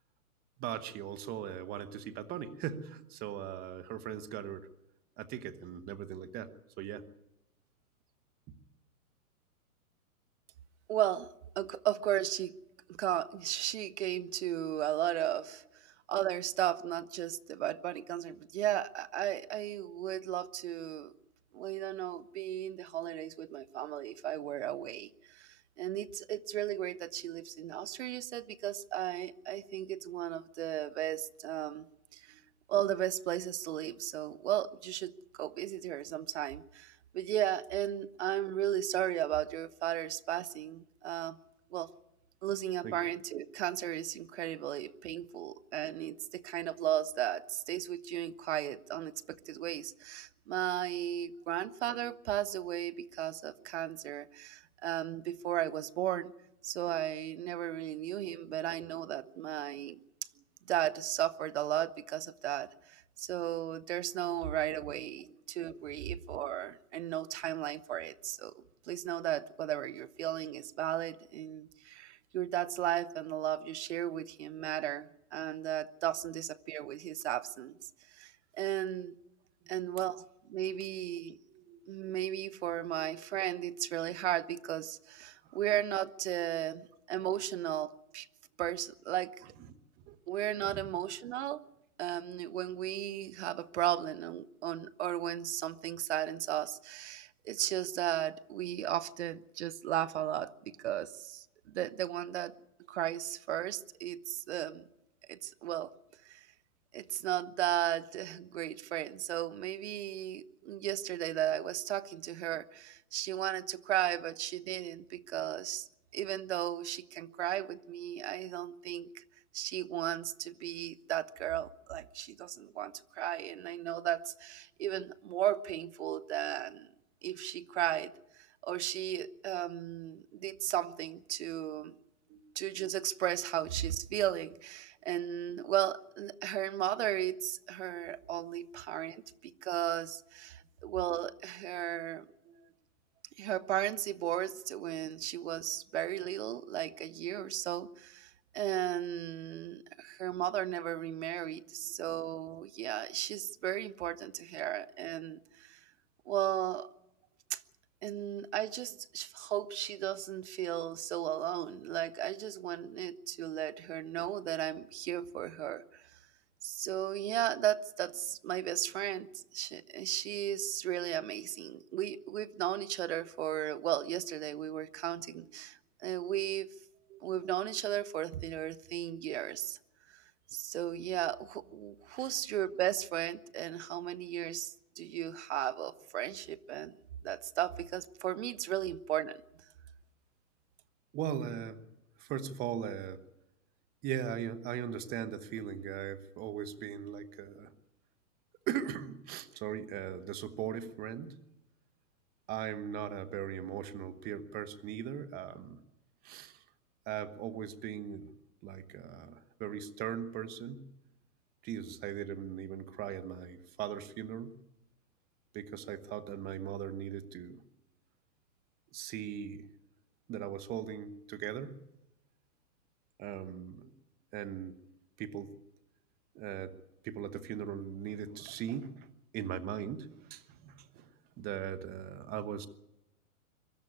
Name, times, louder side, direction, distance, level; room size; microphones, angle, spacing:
voice 1, 0.6-4.7 5.2-6.5 6.8-7.0 8.5-8.6 32.3-32.4 42.8-43.0 51.4-51.7 57.7-57.9 58.3-58.6 65.1-65.3 81.5-81.8 85.4-85.6 90.1-90.2 90.7-90.9 110.6-110.8 117.2-117.4 132.3-132.4 142.5-142.7 149.5-149.8 151.7-151.8 177.1-177.2 182.2-182.3 185.0-185.1 191.1-191.8 192.2-193.2 194.0-197.7 198.7-201.4 202.5-205.8 206.2-206.6 207.1-208.3 208.6-210.9 211.6-214.6 215.5-217.6 218.9-219.6 220.3-221.8 223.2-223.9 224.3-224.8 225.2-225.5 226.3-226.7 227.0-231.1 231.4-232.7, right 9 dB, 20° right, 1.1 m, -39 dB
voice 2, 10.9-11.3 11.6-12.5 12.9-15.6 16.1-21.1 21.5-31.9 32.1-32.3 32.7-35.1 35.4-41.4 41.7-41.9 42.4-56.3 56.6-60.0 60.7-77.8 78.1-79.1 79.7-80.2 80.5-81.4 81.9-88.3 88.6-89.4 90.3-91.6 92.0-102.5 102.9-104.9 105.3-105.9 106.3-106.5 106.9-115.9 116.1-119.2 119.5-126.9 127.2-128.1 128.6-132.0 132.6-142.3 143.4-155.8 156.3-156.9 157.5-157.6 158.0-166.2 166.6-176.7 177.2-179.8 180.1-180.2 180.5-186.9 187.2-189.4, right 12 dB, 50° right, 0.8 m, -35 dB
23.5 x 12.5 x 9.7 m
hypercardioid pair, 140°, 44 cm